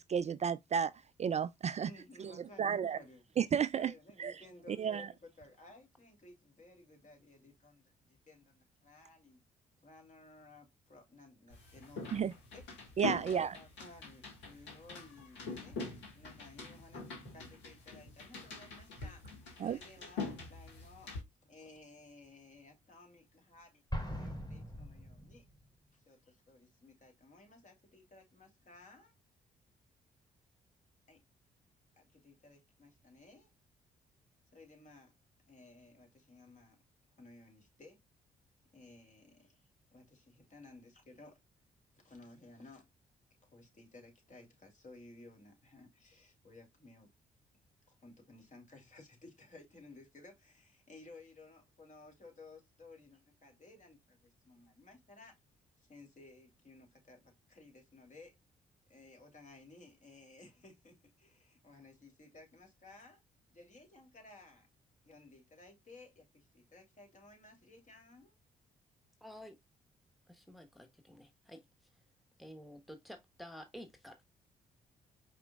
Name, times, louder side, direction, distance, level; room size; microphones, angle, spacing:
voice 1, 0.1-0.9 1.2-1.9 2.6-3.0 3.4-3.9 4.2-4.3 4.8-5.1 12.1-12.3 13.0-13.5 19.6-19.8, right 7 dB, 40° right, 0.4 m, -32 dB
voice 2, 1.8-3.2 3.7-9.4 9.8-15.8 16.1-21.1 21.5-25.4 25.9-29.1 31.1-31.2 32.0-33.5 34.5-35.1 35.5-36.8 37.2-38.0 38.7-39.6 39.9-41.4 42.0-42.9 43.4-47.1 47.9-55.3 55.8-58.4 58.9-63.2 63.5-64.7 65.0-68.3, left 2 dB, 40° left, 2.8 m, -57 dB
sound 1, 11.5-21.2, left 4 dB, 75° left, 2.1 m, -44 dB
Explosion, 23.9-25.7, equal, 20° left, 2.9 m, -41 dB
voice 3, 69.2-69.6 70.3-71.6 72.4-74.2, equal, ahead, 1.2 m, -51 dB
4.8 x 4.4 x 2.3 m
hypercardioid pair, 45°, 19 cm